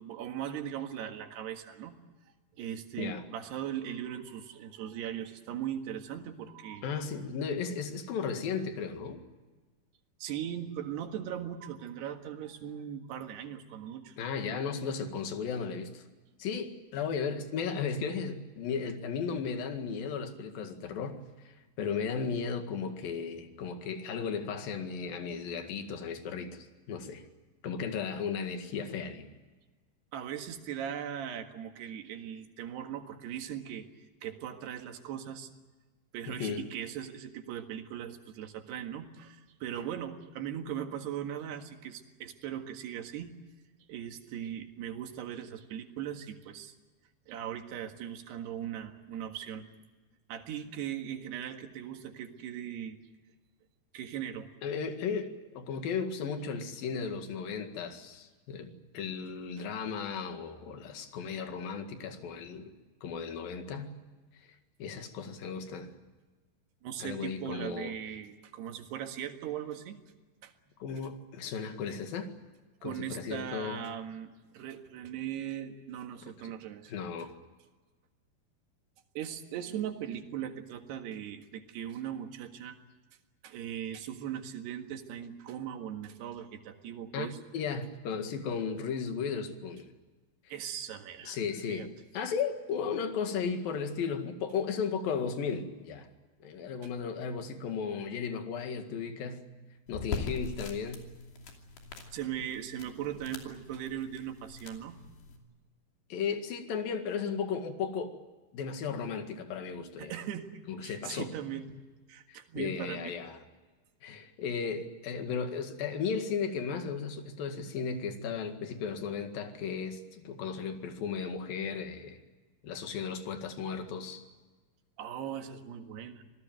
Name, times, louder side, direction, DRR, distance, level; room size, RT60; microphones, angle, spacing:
voice 1, 0.0-1.9 2.6-6.9 10.2-14.2 30.1-33.9 34.2-35.5 36.1-43.3 43.9-46.7 47.3-49.7 50.3-53.0 53.9-54.5 66.8-70.0 70.4-70.5 72.8-77.1 79.2-82.8 83.4-87.4 90.5-91.4 91.7-91.9 96.8-96.9 102.1-105.0 110.0-111.7 112.1-113.1 125.0-126.2, right 10 dB, 85° right, 5 dB, 3.9 m, -39 dB
voice 2, 6.8-9.2 14.2-16.0 16.4-27.2 27.6-29.3 36.3-36.6 54.6-62.7 63.0-63.9 64.3-64.6 64.8-65.9 67.0-67.9 70.8-72.3 72.8-73.8 76.9-77.3 87.1-87.3 87.5-89.9 91.2-91.9 92.1-96.1 96.4-99.5 99.9-101.0 106.1-108.1 108.5-110.1 110.7-111.3 112.3-113.4 114.0-122.2 122.6-124.2, left 6 dB, 65° left, 6 dB, 3.6 m, -35 dB
sound 1, 99.9-105.4, left 5 dB, 85° left, 4.9 m, -42 dB
26.5 x 18.5 x 9.2 m, 1.3 s
omnidirectional pair, 4.6 m